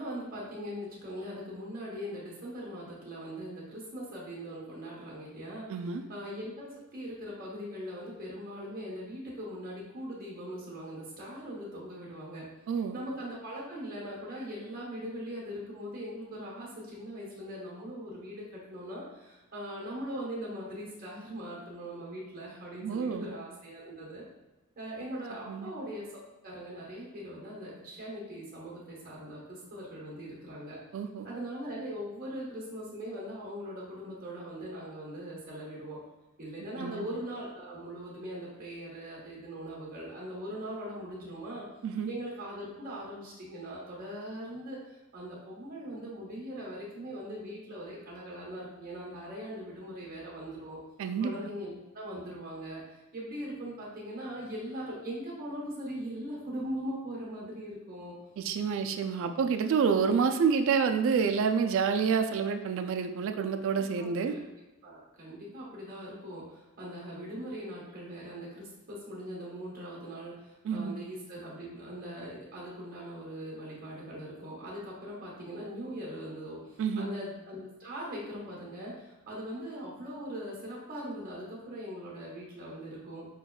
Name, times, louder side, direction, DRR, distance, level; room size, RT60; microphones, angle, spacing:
voice 1, 0.0-12.5 12.9-24.2 24.8-26.0 26.4-30.8 31.2-36.0 36.4-41.7 42.1-50.8 51.2-58.1 63.8-64.5 64.8-83.3, equal, 45° right, -4 dB, 1.1 m, -41 dB
voice 2, 5.7-6.0 12.7-13.0 22.8-23.2 25.5-25.7 30.9-31.3 36.7-37.1 41.8-42.1 51.0-51.3 58.4-64.3 70.6-70.9 76.8-77.1, right 6 dB, 65° right, 8 dB, 0.3 m, -28 dB
5.8 x 2.3 x 2.3 m, 1.1 s
head